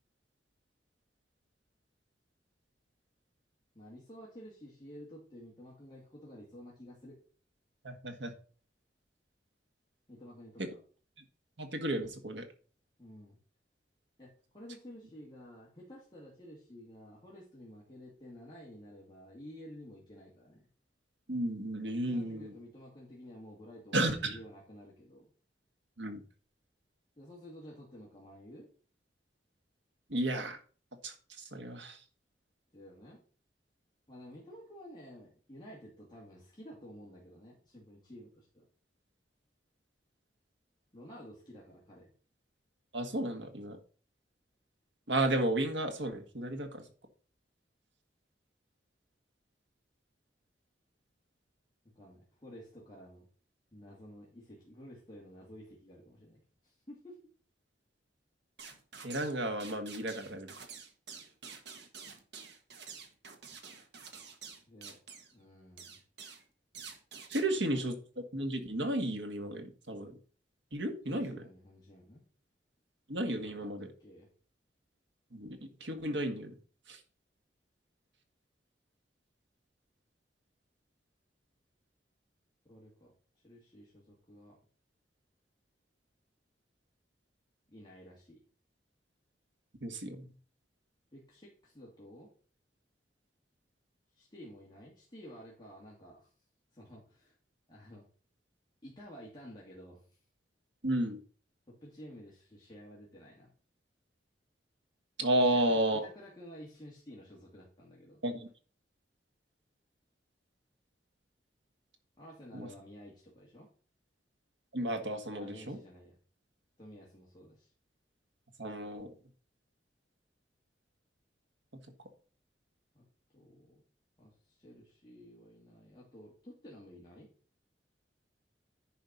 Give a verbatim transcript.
まあ理想はチェルシー シーエル 取って三笘君が行くことが理想な気がする。三笘君にとっては。持ってくるよね、そこで。うん。で、これでチェルシーが、下手したらチェルシーがフォレストに負けれてなないになれば イーエル にも行けないからね。うん、うん、三笘君的にはもうブライトンの理由はなくなるけど。うん。でそうするとじゃあ取ってるのか、マンユー？いやー、ちょっとそれは。だよね。まあでも三笘君はね、ユナイテッド多分好きだと思うんだけどね、シンプルにチームとしては。ロナウド好きだから彼。あ、そうなんだ、今。まあでもウィンガー、そうね、左だからそっか。わかんない。フォレストからの謎の遺跡、フォレストへの謎遺跡があるかもしれない。エランガーはまあ右だから大丈夫か。チェルシーに所属した日本人いないよね、今まで。多分。いる？いないよね。いないよね、今まで。記憶にないんだよね。どれか、チェルシー所属はいないらしい。ですよ。ビッグシックスだと、シティもいない？シティはあれか、なんか、その、あの、いたはいたんだけど、うん。トップチームで試合は出てないな。ああ。板倉君は一瞬シティの所属だったんだけど。アーセナルは宮市とかでしょ？まあ、あと浅野でしょ？じゃないや。冨安もそうだし。あの、あとか。あと、あチェルシーはいない。あと、トッテナムいない？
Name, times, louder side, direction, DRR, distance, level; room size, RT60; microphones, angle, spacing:
voice 1, 3.7-7.2 10.1-10.8 13.0-13.4 14.2-20.7 22.1-25.3 27.2-28.7 32.7-33.2 34.1-38.7 40.9-42.1 52.0-53.3 53.7-57.2 64.7-65.0 65.3-65.9 71.1-72.2 73.4-73.7 74.0-74.3 82.7-83.1 83.4-84.6 87.7-88.4 91.1-92.3 94.1-96.3 96.7-97.3 97.7-98.0 98.8-100.0 101.7-103.5 105.5-108.2 112.2-113.7 115.4-116.1 116.8-117.7 122.9-123.0 123.3-123.8 124.2-127.3, equal, 25° left, -5 dB, 2.1 m, -52 dB
voice 2, 7.8-8.3 10.6-10.7 11.6-12.5 21.3-22.5 23.9-24.4 26.0-26.2 30.1-30.6 31.0-32.0 42.9-43.8 45.1-46.8 59.0-60.5 67.3-68.0 68.3-70.1 70.7-71.4 73.1-73.9 75.3-76.5 76.9-77.0 89.8-90.3 100.8-101.2 105.2-106.1 108.2-108.5 112.5-112.7 114.7-115.8 118.6-119.1, right 1 dB, 90° right, 5 dB, 1.7 m, -33 dB
sound 1, 58.6-59.3 59.6-65.3 65.8-66.4 66.7-67.5, right 6 dB, 70° right, 1.4 m, -48 dB
10.0 x 4.4 x 5.4 m, 0.41 s
head